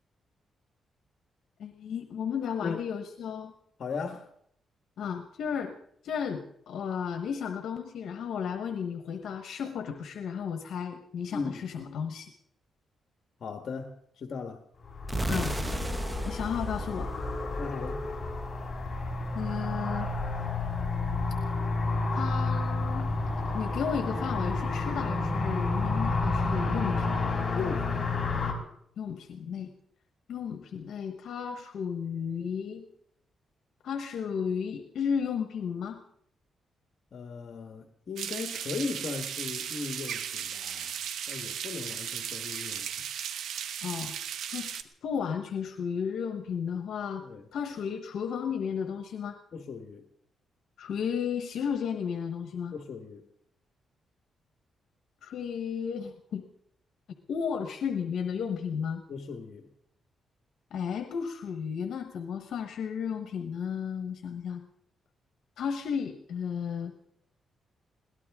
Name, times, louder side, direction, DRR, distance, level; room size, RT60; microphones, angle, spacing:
voice 1, 1.6-3.5 5.0-5.8 6.0-12.3 15.3-15.6 16.3-17.1 19.3-20.1 22.1-23.1 23.5-27.2 29.0-29.7 30.3-32.9 33.8-36.0 43.8-44.1 44.5-47.2 47.5-49.4 50.8-52.7 55.2-56.4 57.3-59.0 60.7-64.6 65.6-66.9, left 7 dB, 75° left, 6 dB, 1.1 m, -33 dB
voice 2, 3.8-4.3 11.3-11.6 13.4-14.6 17.6-18.1 27.5-28.0 37.1-41.0 41.3-42.9 47.2-47.4 49.5-50.0 52.7-53.2 59.1-59.7, left 5 dB, 55° left, 5 dB, 1.5 m, -37 dB
sound 1, 14.8-28.5, left 3 dB, 30° left, 4.3 m, -30 dB
sound 2, 15.1-17.9, right 2 dB, 15° right, 0.9 m, -35 dB
sound 3, 38.2-44.8, right 8 dB, 85° right, 1.0 m, -36 dB
21.5 x 18.0 x 3.6 m, 0.70 s
cardioid pair, 100°, 0 cm